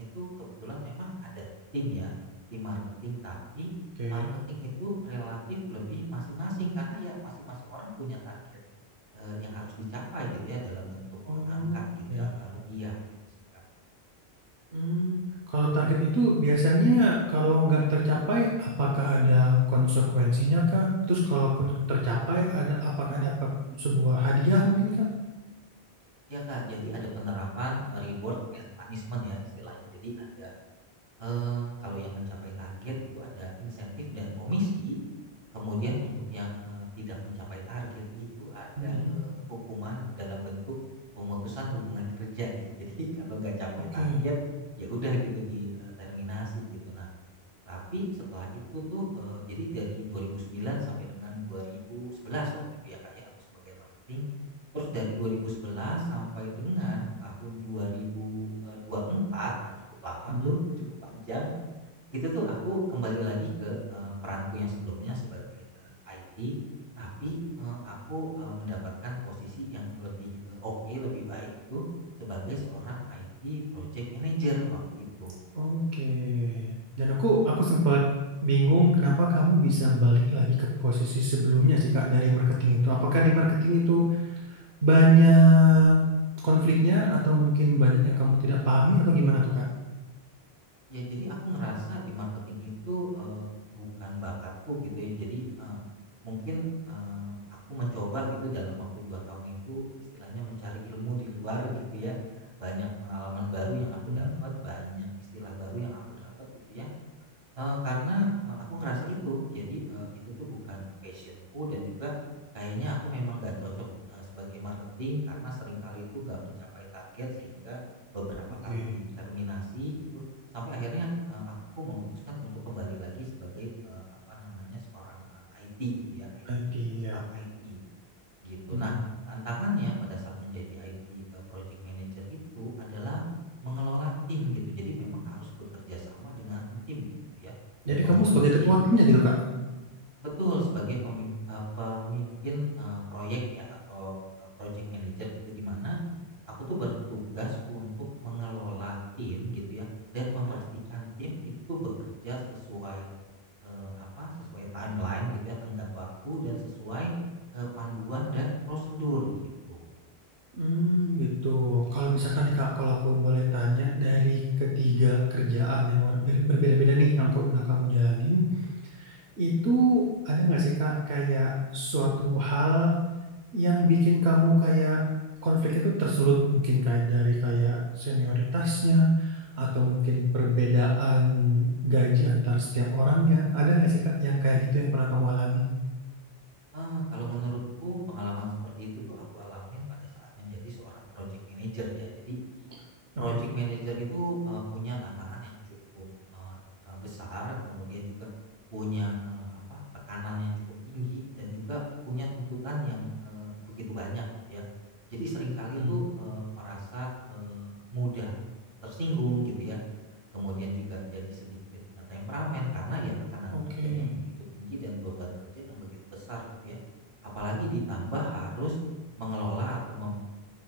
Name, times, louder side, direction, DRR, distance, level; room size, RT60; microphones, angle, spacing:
voice 1, 0.0-1.4 1.7-2.1 2.5-3.7 4.1-8.4 9.1-11.0 11.3-13.0 13.5-13.6 26.3-30.5 31.2-35.0 35.5-40.6 41.2-44.3 44.8-47.1 47.7-48.1 48.3-52.5 52.8-53.7 54.1-54.2 54.7-59.7 60.0-60.6 61.0-61.5 62.1-66.5 67.0-71.8 72.2-75.4 90.9-95.8 96.2-97.3 97.7-99.8 100.1-102.1 102.6-105.1 105.3-106.3 106.7-106.9 107.6-110.1 110.4-112.1 112.5-117.8 118.1-120.2 120.5-126.8 127.1-127.8 128.4-128.9 129.3-133.2 133.6-137.5 137.8-138.7 140.2-146.0 146.7-147.9 148.2-149.9 150.1-150.6 150.9-151.3 151.7-153.0 153.6-157.1 157.5-159.9 186.7-192.4 193.2-195.6 195.9-196.0 196.3-196.6 196.8-198.3 198.7-200.5 200.8-204.6 205.1-208.3 208.8-209.8 210.3-211.6 212.1-213.6 213.8-214.2 214.5-216.8 217.3-218.8 219.2-220.1, equal, 65° right, -3 dB, 2.0 m, -35 dB
voice 2, 4.0-4.3 11.3-12.3 14.7-23.3 23.8-25.1 38.8-39.1 44.0-44.2 60.3-60.5 75.5-76.7 77.0-78.0 78.4-86.0 86.4-89.6 104.1-104.3 118.7-118.9 126.4-127.2 128.7-129.0 137.9-139.4 160.6-172.9 173.5-175.0 175.4-185.7 193.3-193.4 205.8-205.9 213.5-214.1, equal, 85° right, -2 dB, 1.1 m, -23 dB
10.5 x 5.5 x 2.2 m, 1.2 s
omnidirectional pair, 1.1 m